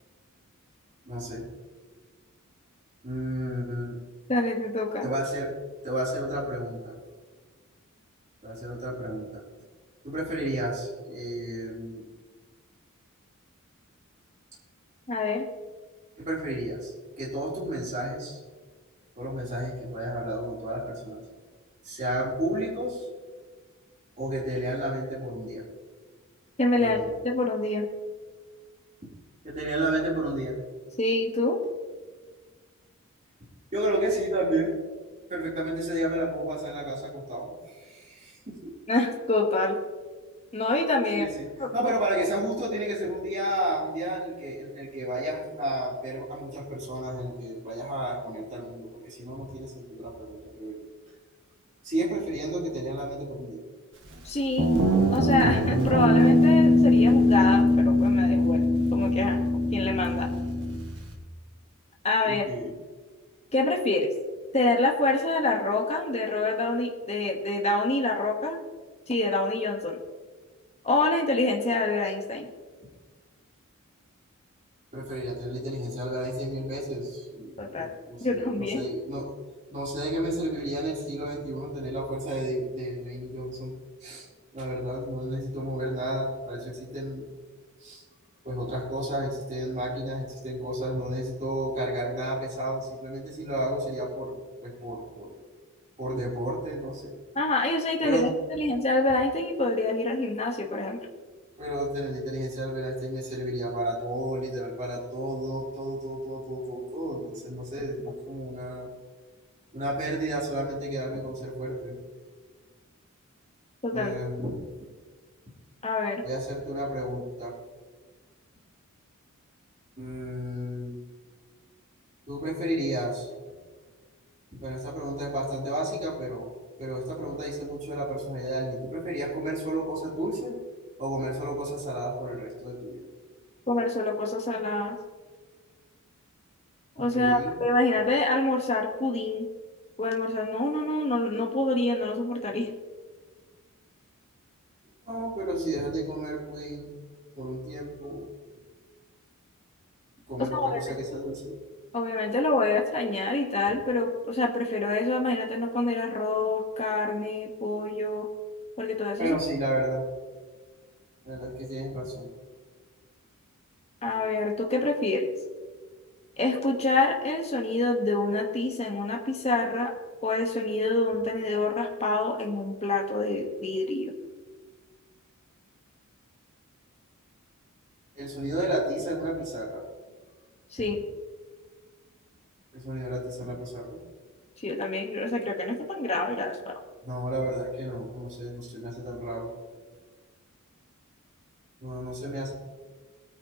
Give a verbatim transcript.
No sé. Mm, Dale, te te voy toca. a hacer, te voy a hacer otra pregunta. Te voy a hacer otra pregunta. ¿Tú preferirías eh, A ver. ¿Qué preferirías? ¿Que todos tus mensajes, todos los mensajes que tú hayas hablado con todas las personas, se hagan públicos o que te lean la mente por un día? Que me Por un día. leaste por un día. Que te lean la mente por un día. Sí, ¿y tú? Yo creo que sí también. Perfectamente ese día me la puedo pasar en la casa acostado. Total. No, y Sí, también. sí. No, pero para que sea justo tiene que ser un día, un día en el que, en el que vayas a ver a muchas personas, en el que vayas a exponerte al mundo, porque si no, no tiene sentido la pregunta, creo yo. Sigues prefiriendo que te lean la mente por un día. Sí, o sea, probablemente sería juzgada, pero pues me da igual. Como que, ajá, ¿quién le manda? A ver, Ok. ¿qué prefieres? ¿Tener la fuerza de la Roca, de Robert Downey, de, de Downey la Roca? Sí, de Downey Johnson. ¿O la inteligencia de Albert Einstein? Preferiría tener la inteligencia de Albert Einstein mil veces. Total. No Yo sé, no también. sé, no, no sé de qué me serviría en el siglo veintiuno tener la fuerza de, de Dwayne Johnson. La verdad, no necesito mover nada. Para eso existen pues otras cosas, existen máquinas, existen cosas, no necesito cargar nada pesado. Simplemente si lo hago sería por, pues, por, por, por deporte, no sé. Ajá, y o sea, y tendrías la Pero, inteligencia de Albert Einstein y podrías ir al gimnasio, por ejemplo. pero tener la inteligencia de Albert Einstein me serviría para todo, literal, para todo, todo, todo, todo, todo, todo, todo. Entonces, no sé, es más como una una pérdida solamente quedarme con ser fuerte. Total. Eh, A Voy a ver. hacerte una pregunta. Mm, ¿Tú preferirías? Bueno, esta pregunta es bastante básica, pero, pero esta pregunta dice mucho de la personalidad de alguien. ¿Tú preferirías comer solo cosas dulces o comer solo cosas saladas por el resto de tu vida? Comer solo cosas saladas. O Ok. sea, porque imagínate almorzar pudín. O almorzar, no, no, no, no, no podría, no lo soportaría. No, pero si dejas de comer pudín por un tiempo, O comes sea, otra cosa que sea dulce. obviamente lo voy a extrañar y tal, pero, o sea, prefiero eso, imagínate no comer arroz, carne, pollo, porque todo eso es... Bueno, sí, la verdad. La verdad es que tienes razón. A ver, ¿tú qué prefieres? ¿Escuchar el sonido de una tiza en una pizarra o el sonido de un tenedor raspado en un plato de vidrio? El sonido de la tiza en una pizarra. Sí, El sonido de la tiza en la pizarra. sí, yo también, o sea, creo que no está tan grave ya, eso. No, la verdad es que no, no sé, no se me hace tan raro. No, no se me hace.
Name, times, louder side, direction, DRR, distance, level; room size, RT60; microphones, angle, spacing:
voice 1, 1.1-1.5 3.0-4.0 5.0-5.5 5.8-6.9 8.4-9.4 10.0-12.1 16.2-18.4 19.2-21.2 21.8-23.1 24.2-25.6 26.7-27.1 29.4-30.6 33.7-34.7 35.3-38.7 41.1-41.5 41.7-50.8 51.8-53.6 62.2-62.7 74.9-79.3 79.7-83.7 84.0-84.3 84.5-87.2 87.8-88.0 88.4-94.3 94.6-95.3 96.0-97.1 98.0-98.3 101.6-108.9 109.7-111.9 113.9-114.6 116.2-117.5 120.0-121.0 122.3-123.3 124.5-126.5 126.8-130.5 131.0-133.1 137.0-137.5 145.1-146.9 147.4-148.2 150.3-151.5 159.2-160.0 161.2-162.3 178.2-179.8 180.8-180.9 182.7-184.0 187.0-189.5 191.8-192.5, right 1 dB, 35° right, -6 dB, 3.8 m, -32 dB
voice 2, 4.3-5.1 15.1-15.5 26.6-27.9 31.0-31.6 38.9-39.8 40.5-41.3 41.6-41.7 54.2-54.7 55.1-58.6 58.9-59.4 59.7-60.3 62.0-62.4 63.5-64.1 64.5-68.6 69.1-70.0 70.8-72.5 77.6-77.9 78.2-78.9 97.3-101.0 113.8-114.1 115.8-116.2 133.7-135.0 137.0-139.5 140.0-142.7 150.4-150.9 151.9-158.3 158.8-159.4 164.0-165.3 166.4-169.9 170.2-174.1 180.7-181.0 184.6-186.8, left 2 dB, 30° left, 1 dB, 1.5 m, -26 dB
Guitar, 54.6-61.1, left 1 dB, 55° right, 2.0 m, -21 dB
21.0 x 9.7 x 3.1 m, 1.4 s
head